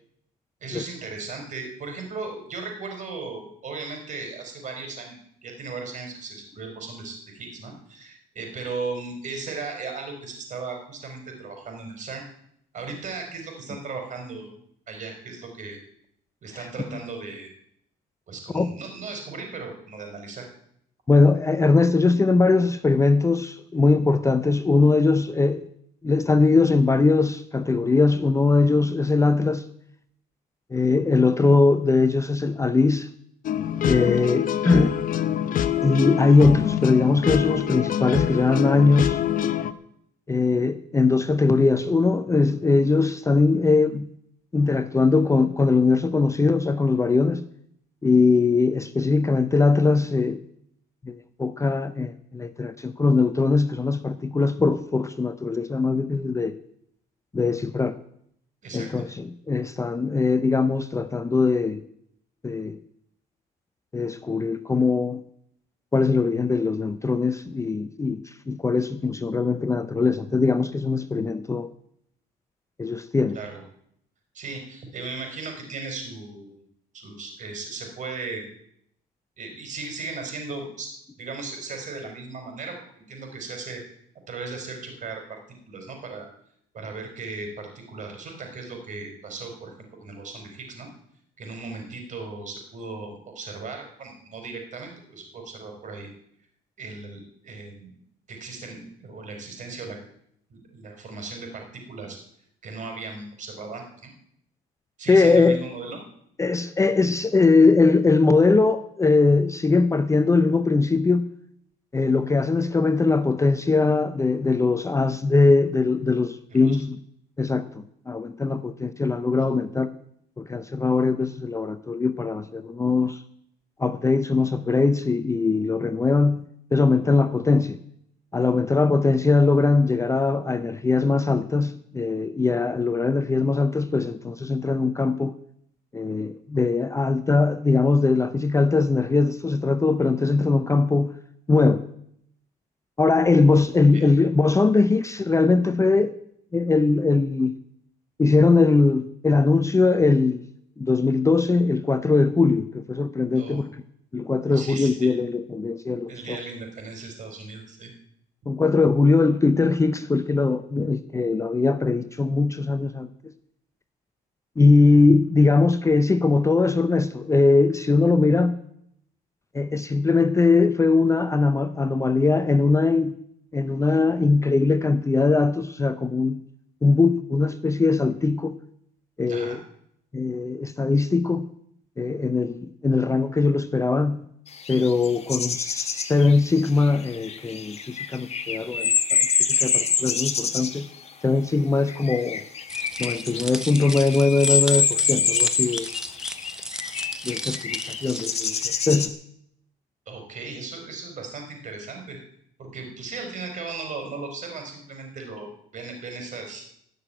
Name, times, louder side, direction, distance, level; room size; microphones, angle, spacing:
voice 1, 0.6-5.2 5.4-12.2 12.7-14.5 14.9-15.8 16.4-17.5 18.3-20.5 58.6-59.1 73.3-73.6 74.3-76.6 76.9-78.5 79.4-83.8 84.3-85.4 85.7-86.3 86.7-90.9 91.4-96.1 96.8-97.9 98.3-100.0 100.5-102.2 102.6-104.1 105.0-106.0 116.5-116.8 143.9-144.0 153.3-153.6 154.5-155.1 156.1-157.9 179.3-179.6 200.1-202.2 202.6-206.6, right 4 dB, 45° right, 4.6 m, -37 dB
voice 2, 16.6-17.0 18.5-18.7 21.1-25.7 26.0-29.7 30.7-33.1 33.8-35.0 35.8-39.2 40.3-44.1 44.5-47.4 48.0-50.4 51.0-56.6 57.3-58.0 58.7-61.8 62.4-62.8 63.9-65.2 65.9-71.7 72.8-73.4 105.1-105.6 106.4-111.3 111.9-117.0 117.4-119.9 120.4-123.2 123.8-127.8 128.3-135.3 135.9-141.1 141.5-141.9 143.0-146.1 146.5-147.5 148.2-150.4 150.8-153.7 154.1-156.4 158.5-163.3 164.6-168.6 169.5-173.1 173.5-176.4 176.8-178.6 179.2-179.6 180.1-181.5 182.0-184.3 184.7-190.9 191.2-192.4 193.0-195.9 197.2-199.1, left 3 dB, 15° left, 0.6 m, -21 dB
sound 1, 33.4-39.7, left 10 dB, 55° left, 0.9 m, -25 dB
sound 2, 184.6-190.8 191.9-199.1, left 7 dB, 40° left, 1.3 m, -25 dB
sound 3, 192.7-198.7, right 1 dB, 5° right, 1.0 m, -35 dB
17.0 x 6.6 x 8.9 m
cardioid pair, 110°, 17 cm